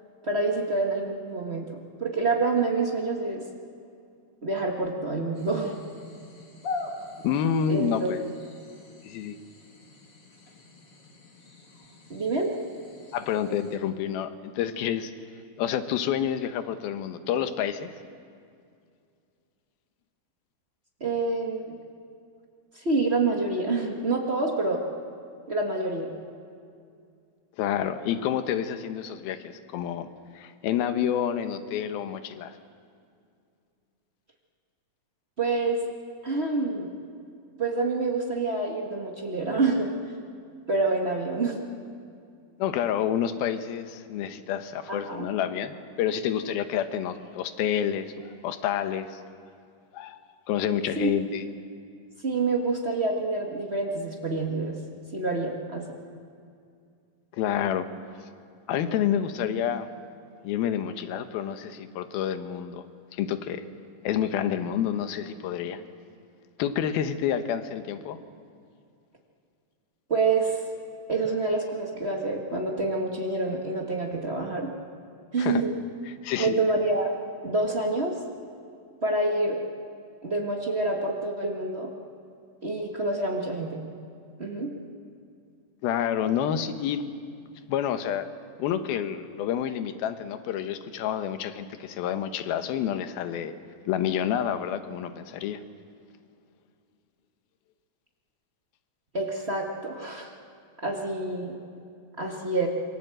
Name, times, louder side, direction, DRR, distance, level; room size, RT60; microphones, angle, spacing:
voice 1, 0.2-3.4 4.4-5.7 7.7-8.2 12.1-12.5 21.0-21.8 22.7-24.8 25.5-26.1 35.4-35.9 36.2-36.9 37.6-39.9 40.7-41.6 44.9-45.3 51.0-51.1 52.2-54.8 55.1-55.8 70.1-70.6 71.1-74.7 75.3-75.7 76.4-77.1 77.4-78.1 79.0-79.6 80.2-81.9 82.6-83.8 84.4-84.7 99.1-100.3 100.8-101.6 102.2-102.7, right 3 dB, 80° right, -1 dB, 0.5 m, -27 dB
sound 1, 5.3-13.8, left 3 dB, 40° left, 3.5 m, -42 dB
voice 2, 7.2-8.2 9.0-9.4 13.1-15.1 15.6-17.9 27.6-30.1 30.3-32.6 42.6-49.2 49.9-50.2 50.5-51.4 57.3-57.9 58.7-59.9 60.4-62.8 63.1-63.6 64.0-65.8 66.6-68.2 75.4-75.6 76.2-76.6 85.8-87.1 87.7-88.3 88.6-93.5 93.9-95.6, left 9 dB, 80° left, 9 dB, 2.9 m, -28 dB
27.0 x 24.0 x 7.8 m, 2.4 s
omnidirectional pair, 4.3 m